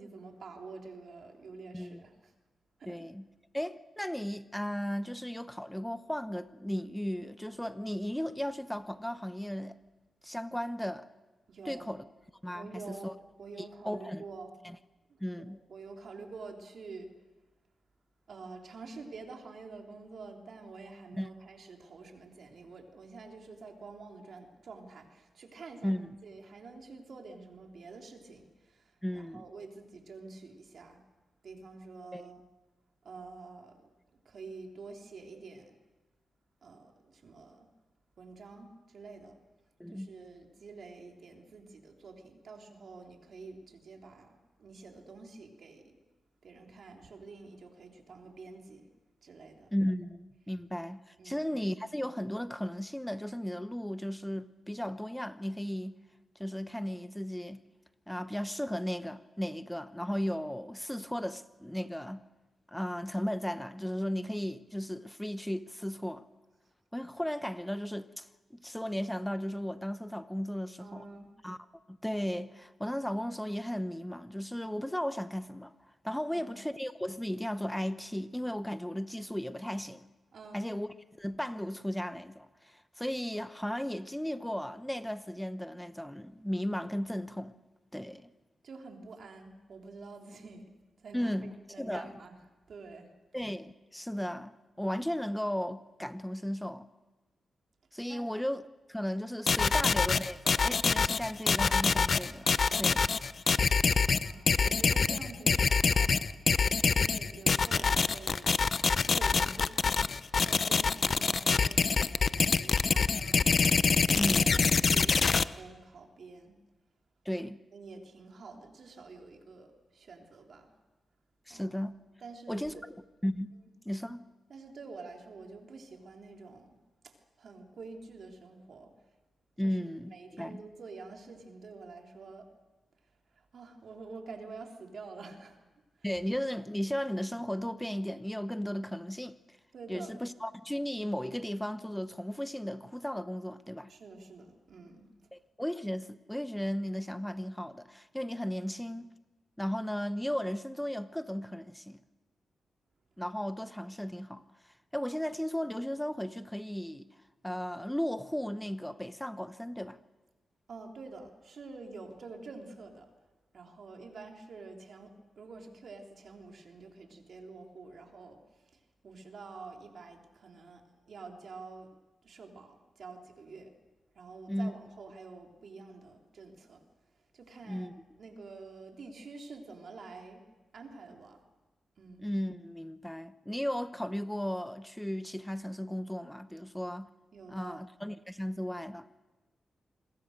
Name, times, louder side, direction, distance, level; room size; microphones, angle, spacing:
voice 1, 0.0-2.3 2.8-3.0 11.5-11.9 12.5-14.6 15.4-17.1 18.3-26.0 26.2-31.0 31.4-32.4 33.0-33.9 34.3-35.7 36.6-37.7 38.2-39.4 39.9-46.0 46.4-48.9 49.2-49.7 51.2-51.5 70.8-71.3 76.2-76.6 80.3-80.7 88.6-92.4 92.7-93.1 98.1-98.3 99.7-99.8 104.2-106.4 106.9-108.6 109.0-110.1 110.4-113.4 114.4-116.6 117.7-120.7 121.5-121.7 122.2-122.8 124.5-126.7 127.0-128.9 129.6-132.5 133.3-135.6 136.0-136.1 139.7-140.1 143.9-145.1 160.7-163.1 163.5-171.9 172.2-173.7 174.2-176.8 177.3-177.9 178.2-180.4 180.7-181.4 182.0-182.3 187.3-187.8, right 4 dB, 70° right, 3.4 m, -48 dB
voice 2, 2.9-3.3 3.5-9.8 10.2-11.0 11.6-12.0 12.4-13.1 13.6-14.2 14.6-14.8 15.2-15.6 21.2-21.3 25.8-26.2 29.0-29.4 32.1-32.3 39.8-40.1 49.7-56.0 56.4-57.6 58.1-62.2 62.7-66.2 66.9-71.1 71.4-71.6 71.9-75.7 76.0-80.0 80.5-80.9 81.2-87.5 87.9-88.3 91.1-92.1 93.3-96.9 97.9-98.6 98.9-102.5 102.8-103.1 114.1-114.5 117.2-117.6 121.5-121.9 122.5-122.7 123.2-123.5 123.8-124.2 129.6-130.6 136.0-139.4 139.9-143.9 145.3-149.1 149.6-152.0 153.2-157.1 157.4-160.0 174.5-174.7 177.7-177.9 182.2-187.1 187.5-189.1, equal, 5° left, 0.9 m, -35 dB
sound 1, 99.5-115.4, left 5 dB, 55° left, 0.7 m, -25 dB
26.5 x 21.5 x 6.6 m
cardioid pair, 65°, 0 cm